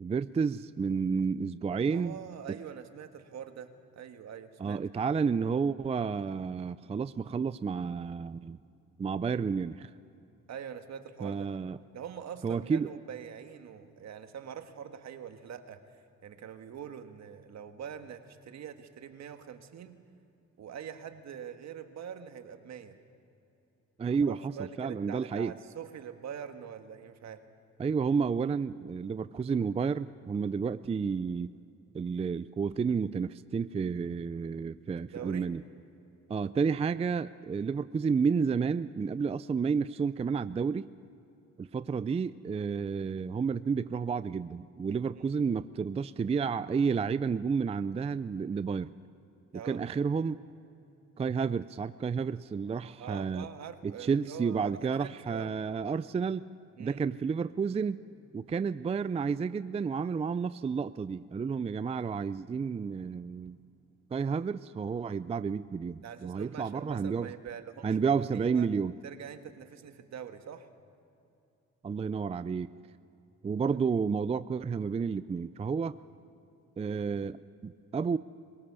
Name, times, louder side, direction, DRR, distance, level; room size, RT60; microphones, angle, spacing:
voice 1, 0.0-2.2 4.6-8.6 9.0-9.9 11.2-11.8 12.4-12.9 24.0-24.5 24.8-25.5 27.8-31.5 31.9-35.6 36.3-40.9 41.6-48.9 49.6-50.4 51.2-53.5 53.8-56.5 56.8-58.0 58.3-63.6 64.1-67.3 67.8-68.9 71.8-72.7 73.4-76.0 76.8-78.2, right 5 dB, 20° right, 14 dB, 0.4 m, -31 dB
voice 2, 1.9-4.8 10.5-11.5 11.9-15.8 16.2-20.0 20.6-23.0 24.1-27.4 35.0-35.5 45.2-45.3 49.5-49.8 53.0-55.5 56.8-57.0 66.0-68.7 69.0-70.7, right 8 dB, 65° right, 7 dB, 1.5 m, -44 dB
21.5 x 17.5 x 6.9 m, 2.7 s
cardioid pair, 90°, 30 cm